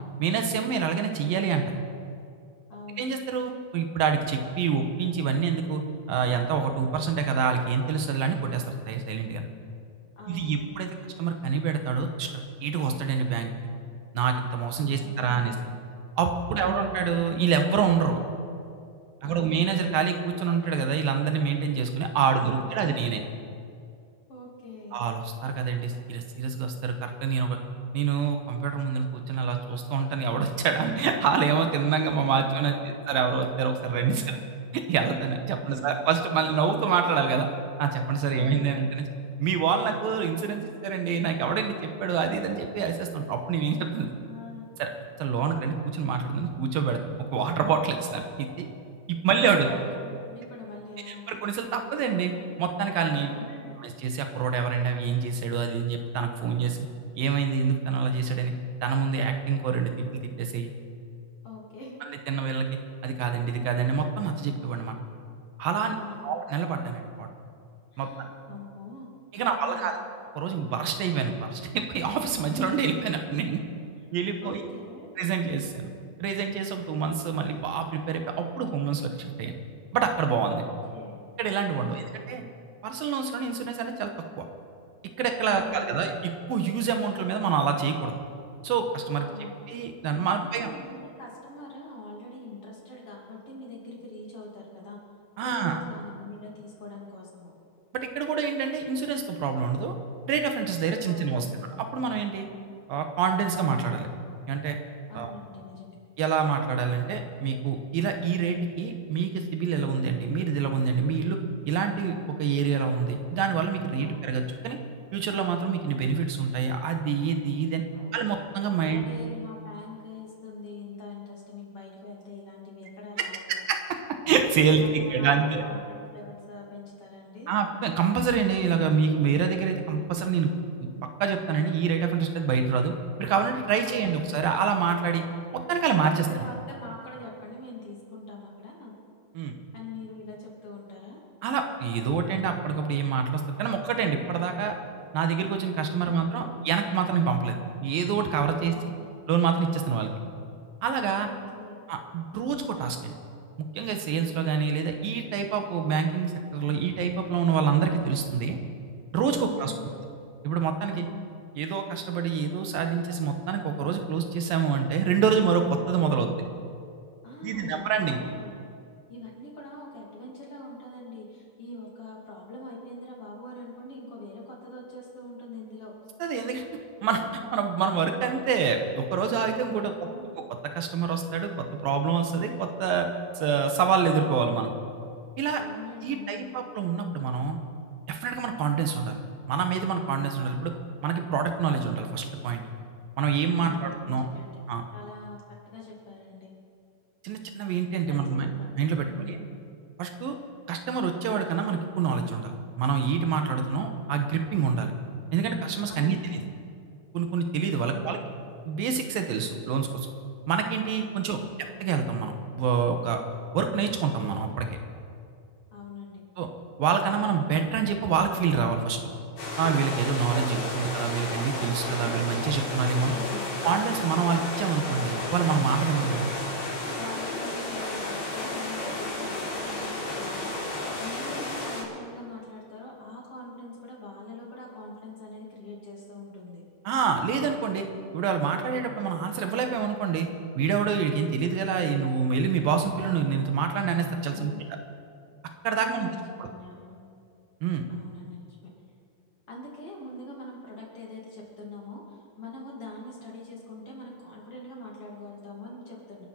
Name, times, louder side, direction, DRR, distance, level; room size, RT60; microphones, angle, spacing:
voice 1, 0.2-1.8 3.0-5.8 6.1-9.5 10.3-10.9 11.2-13.5 14.1-15.5 16.2-18.2 19.2-23.2 24.9-27.6 27.9-34.4 34.7-37.5 37.8-39.1 39.4-44.1 44.8-44.9 45.2-48.7 49.1-49.7 51.1-52.3 52.6-53.3 53.8-56.9 57.2-58.5 58.8-60.7 62.3-62.7 63.0-65.0 65.6-65.9 66.2-67.3 68.0-68.1 69.3-69.9 70.4-73.6 74.1-74.7 75.2-75.9 76.2-79.6 79.9-80.6 81.4-82.0 82.3-82.4 82.8-84.1 84.4-84.5 85.2-88.1 88.6-89.3 89.7-90.7 95.4-95.8 97.9-100.0 100.3-101.5 101.8-102.5 102.9-104.1 104.5-104.8 105.1-105.3 106.2-111.4 111.7-114.8 115.1-117.8 118.1-119.1 123.7-123.8 124.3-124.8 125.1-125.6 127.5-130.5 130.8-130.9 131.2-132.9 133.2-135.2 135.7-136.3 139.4-139.6 141.4-144.7 145.1-148.7 149.3-150.1 150.8-151.3 151.9-153.2 153.6-158.6 159.1-159.7 160.4-161.1 161.6-166.4 167.4-168.2 176.2-176.6 177.0-179.9 180.8-183.1 183.4-184.7 185.4-185.6 186.0-187.6 188.1-189.2 189.5-190.7 191.0-192.6 193.2-194.3 194.7-194.8 197.2-198.5 198.8-199.4 200.0-200.4 200.7-204.9 205.3-206.2 207.1-208.2 208.7-210.1 210.5-211.4 211.8-213.2 213.5-214.7 216.4-216.5 216.8-219.0 219.6-223.1 223.6-226.3 236.9-237.9 238.1-240.3 240.6-244.5 245.6-246.1 246.4-246.5 247.6-247.8, right 6 dB, 80° right, 6 dB, 2.8 m, -26 dB
voice 2, 2.7-3.0 10.2-10.7 14.8-15.6 16.6-17.1 19.2-19.6 22.3-23.1 24.3-25.0 32.3-33.0 34.0-34.4 35.7-35.9 38.3-38.9 44.3-44.6 49.3-51.3 53.2-53.8 61.4-62.0 65.8-66.3 67.9-69.1 69.4-69.9 74.4-75.1 80.5-81.2 81.8-82.1 85.5-85.9 89.2-89.6 90.3-95.0 95.4-97.5 101.1-101.6 105.1-105.9 114.0-114.4 117.9-118.4 118.8-123.6 124.7-127.5 133.8-134.0 136.2-138.9 139.7-141.2 146.0-146.5 148.5-149.1 151.2-151.8 159.4-160.0 160.9-161.2 167.2-168.5 169.1-175.9 179.9-180.3 185.6-186.5 193.6-194.6 194.9-195.4 195.7-196.5 198.1-198.7 198.9-199.5 205.9-206.2 207.8-208.2 211.2-211.5 215.7-216.2 223.0-223.5 225.9-226.3 227.0-236.6 244.3-244.7 245.8-246.9 247.9-248.4 249.5-256.3, left 2 dB, 40° left, -3 dB, 3.4 m, -43 dB
sound 1, 219.4-231.8, left 2 dB, 85° left, 6.0 m, -32 dB
29.5 x 11.0 x 4.3 m, 2.5 s
omnidirectional pair, 4.1 m